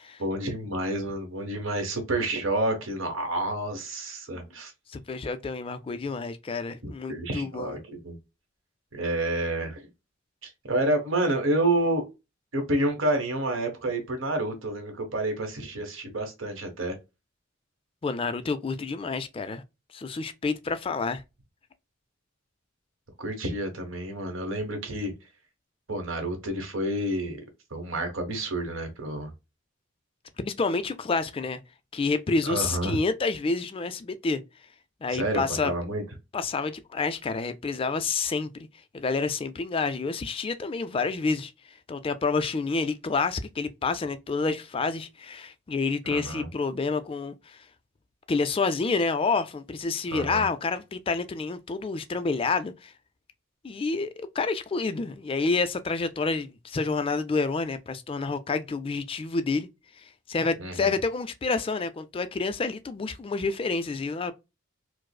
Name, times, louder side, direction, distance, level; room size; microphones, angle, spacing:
voice 1, 0.2-4.7 6.8-8.2 8.9-9.8 10.4-12.1 12.5-17.0 23.2-25.1 25.9-27.4 27.7-29.3 32.4-33.0 35.1-36.0 46.0-46.5 50.1-50.4 60.6-60.9, right 1 dB, 75° right, 1.2 m, -29 dB
voice 2, 4.9-7.8 18.0-19.6 19.9-21.2 30.4-31.6 31.9-34.4 35.0-35.7 36.3-38.7 38.9-41.5 41.9-47.6 48.3-52.9 53.6-59.7 60.3-64.3, left 4 dB, 25° left, 0.3 m, -28 dB
4.8 x 2.0 x 2.2 m
head